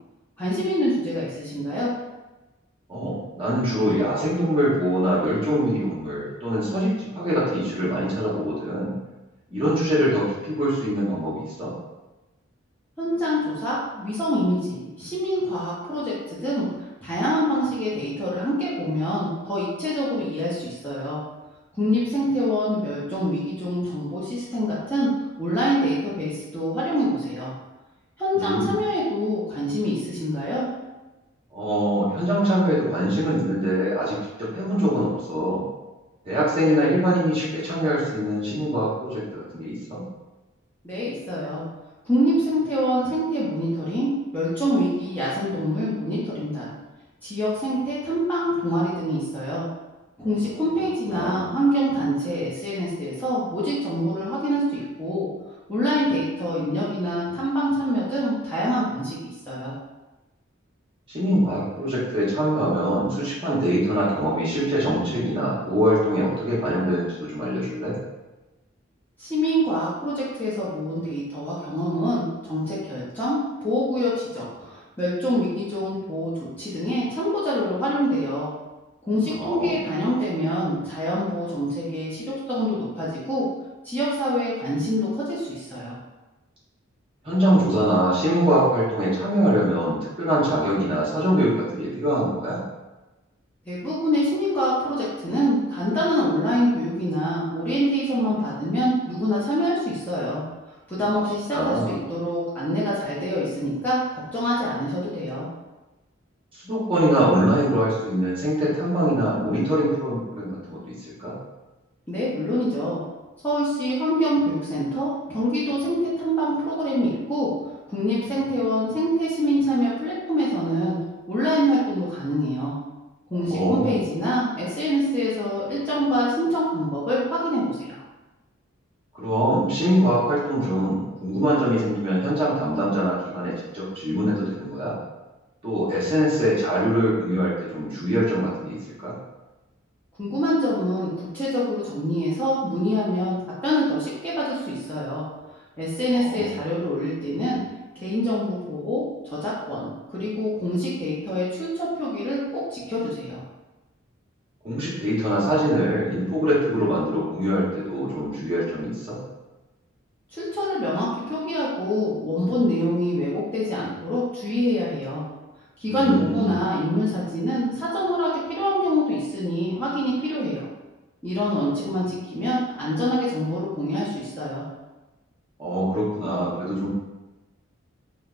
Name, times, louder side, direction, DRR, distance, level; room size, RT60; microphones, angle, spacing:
voice 1, 0.4-1.9 13.0-21.2 21.7-25.1 25.4-27.5 28.2-30.7 40.8-41.7 42.0-46.7 47.2-49.7 50.2-55.3 55.7-59.7 69.2-78.5 79.0-83.5 83.8-86.0 93.7-100.4 100.9-105.5 112.1-113.0 113.4-117.5 117.9-121.0 121.3-122.7 123.3-128.0 140.2-145.2 145.8-147.6 148.0-153.4 160.4-165.2 165.8-170.7 171.2-174.6, equal, 10° left, -9 dB, 0.5 m, -25 dB
voice 2, 2.9-8.9 9.5-11.7 28.3-28.7 31.5-35.6 36.2-40.0 50.5-50.6 51.1-51.4 61.1-68.0 79.3-79.7 87.2-92.6 101.1-101.2 101.5-102.0 106.5-111.4 123.5-124.0 129.1-134.9 135.6-139.2 146.1-146.5 154.6-159.2 165.9-166.6 175.6-176.9, equal, 30° right, -8 dB, 0.9 m, -23 dB
3.2 x 2.0 x 2.4 m, 1.1 s
head